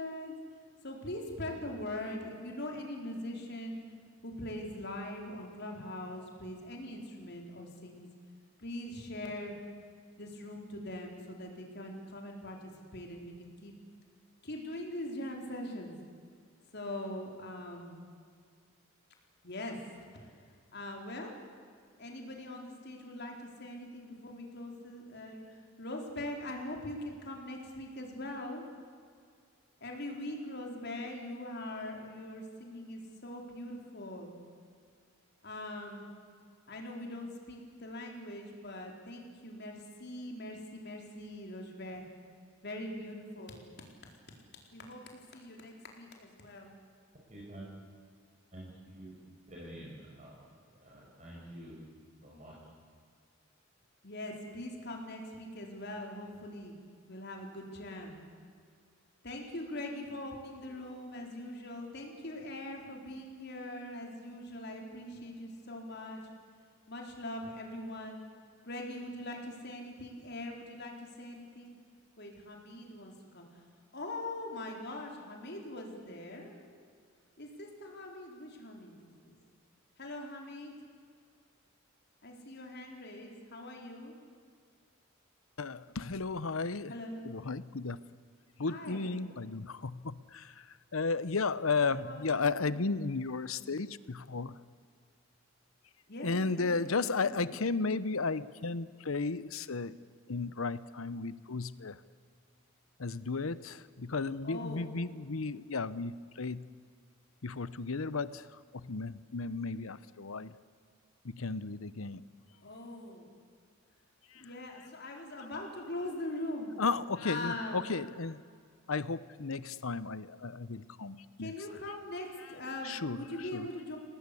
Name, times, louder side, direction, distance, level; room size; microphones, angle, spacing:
voice 1, 0.0-3.8 4.2-8.1 8.6-9.5 10.2-13.7 14.4-16.0 16.7-18.0 19.4-21.4 22.0-28.6 29.8-34.3 35.4-36.1 36.7-42.0 42.6-43.7 44.7-46.8 49.8-49.9 54.0-56.8 57.1-58.2 59.2-66.2 66.9-68.2 68.6-71.8 72.2-73.6 73.9-76.7 77.4-79.4 80.0-80.7 82.2-84.1 86.9-87.2 88.7-89.1 91.8-92.7 93.6-93.8 96.1-97.6 104.4-104.9 112.6-113.3 114.3-116.7 117.2-118.0 121.4-124.0, left 1 dB, 55° left, 4.2 m, -42 dB
voice 2, 47.3-47.7 48.5-49.1 49.5-50.3 50.8-51.8 52.2-52.5, right 1 dB, 35° right, 5.5 m, -48 dB
voice 3, 85.6-86.9 87.2-88.0 88.6-94.6 96.2-100.0 100.3-102.0 103.0-106.7 107.4-110.5 111.2-112.2 114.3-114.4 116.8-118.4 118.9-121.5 122.8-123.2 123.5-123.7, left 4 dB, 80° left, 0.9 m, -34 dB
29.5 x 18.5 x 8.5 m
head